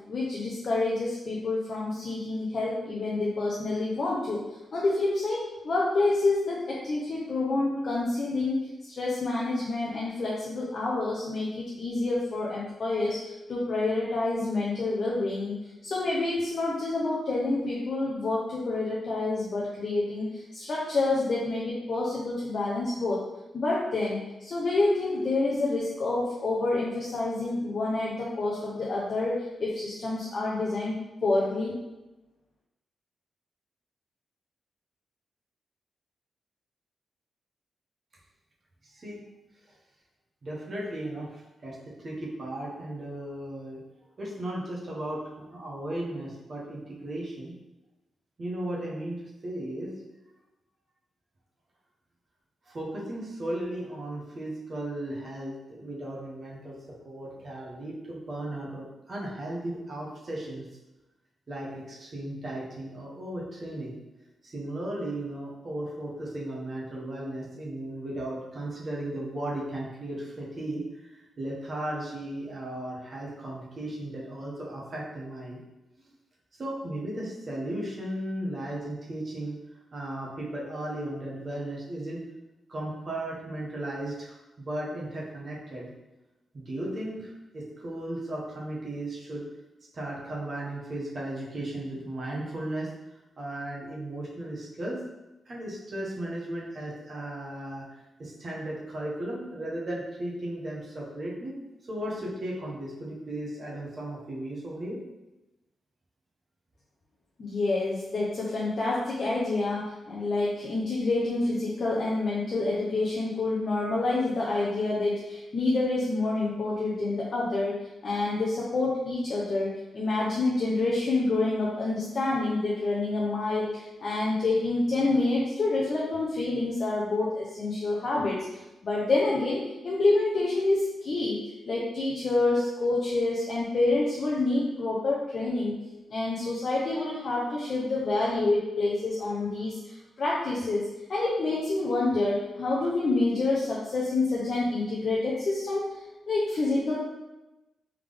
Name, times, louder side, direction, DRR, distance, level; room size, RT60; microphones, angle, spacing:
voice 1, 0.1-4.4 4.7-13.2 13.5-15.5 15.8-20.3 20.5-23.2 23.5-30.9 31.2-31.8 107.4-119.7 119.9-128.4 128.8-131.4 131.7-135.7 136.1-145.9 146.3-146.9, left 2 dB, 40° left, -5 dB, 0.6 m, -28 dB
voice 2, 38.8-39.2 40.4-41.8 42.0-43.8 44.2-47.5 48.4-49.9 52.6-56.7 57.0-60.7 61.5-64.0 64.4-75.6 76.0-76.1 76.5-79.5 79.9-82.2 82.7-85.9 86.5-89.5 89.9-92.9 93.4-95.0 95.5-97.8 98.2-101.5 101.8-105.0, right 1 dB, 35° right, -5 dB, 0.9 m, -36 dB
3.6 x 3.5 x 3.4 m, 0.99 s
wide cardioid pair, 175°, 0 cm